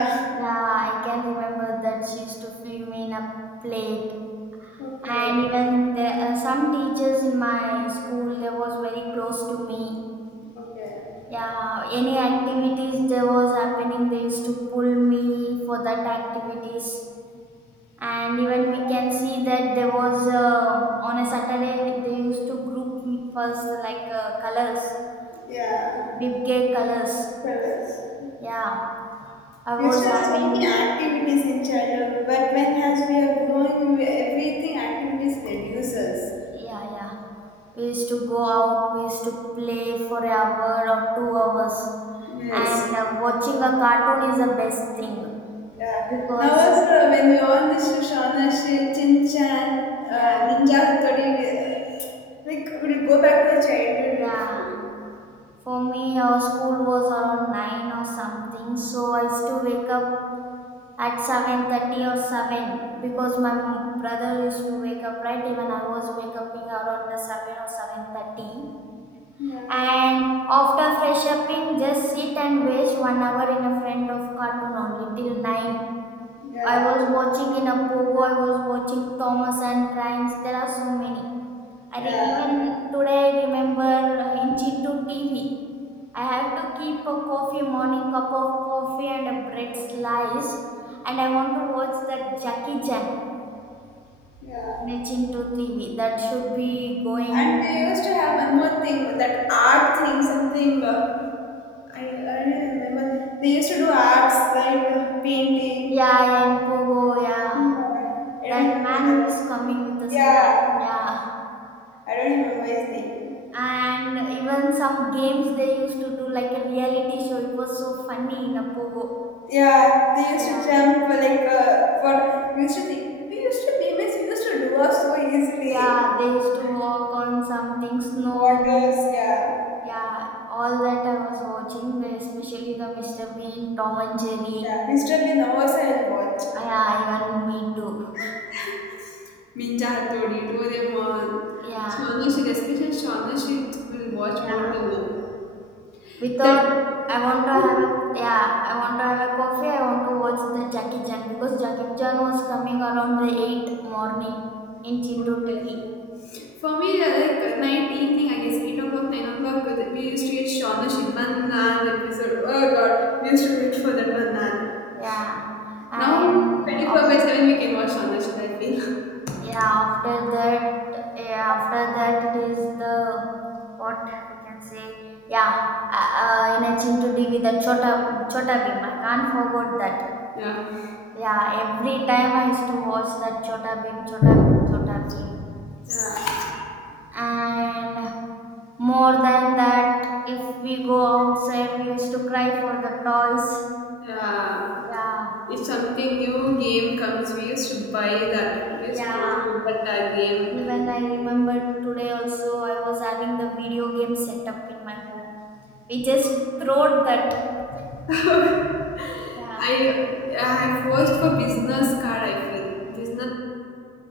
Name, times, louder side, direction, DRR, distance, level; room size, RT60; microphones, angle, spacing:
voice 1, 0.3-3.4 3.6-4.1 4.6-10.0 11.3-17.0 18.0-24.9 26.1-27.3 28.4-28.9 29.7-30.7 36.6-37.2 37.7-41.9 42.5-45.3 46.1-46.6 50.1-50.5 54.2-54.8 55.7-60.2 61.0-68.7 69.4-75.9 76.6-81.3 81.9-85.5 86.1-90.6 90.9-93.1 94.8-97.7 102.3-102.4 105.6-107.7 108.5-111.3 113.5-119.2 120.4-120.7 125.7-128.8 129.8-134.7 136.5-138.3 141.6-142.1 144.4-144.8 146.2-146.7 147.1-154.4 154.8-155.8 165.0-165.5 165.9-167.0 169.4-173.3 173.8-175.0 175.3-180.1 181.1-184.4 184.9-185.4 187.1-188.2 188.8-193.6 194.8-195.4 198.9-199.5 200.5-205.3 205.9-207.5 209.4-209.7, right 1 dB, 10° right, 0 dB, 0.3 m, -24 dB
voice 2, 4.8-5.4 10.6-11.0 25.5-26.0 27.4-28.0 29.8-36.2 42.3-42.7 45.8-46.0 46.3-52.1 52.4-54.7 69.4-69.9 76.4-77.0 82.0-82.5 84.3-84.5 94.4-94.8 95.1-95.2 97.3-101.0 101.9-103.1 103.4-105.9 107.5-108.1 108.4-109.1 110.1-110.6 112.1-113.1 119.5-125.9 128.3-129.6 131.0-131.1 134.6-136.3 138.1-139.1 139.6-145.1 146.0-146.6 147.5-147.6 155.2-155.7 156.3-164.5 165.0-165.2 166.0-166.4 166.7-168.9 180.4-180.9 184.2-184.4 185.9-186.6 194.0-194.7 195.5-200.7 207.9-208.7 209.0-213.3, left 2 dB, 85° left, 0 dB, 0.5 m, -21 dB
3.4 x 2.3 x 2.5 m, 2.4 s
cardioid pair, 110°, 17 cm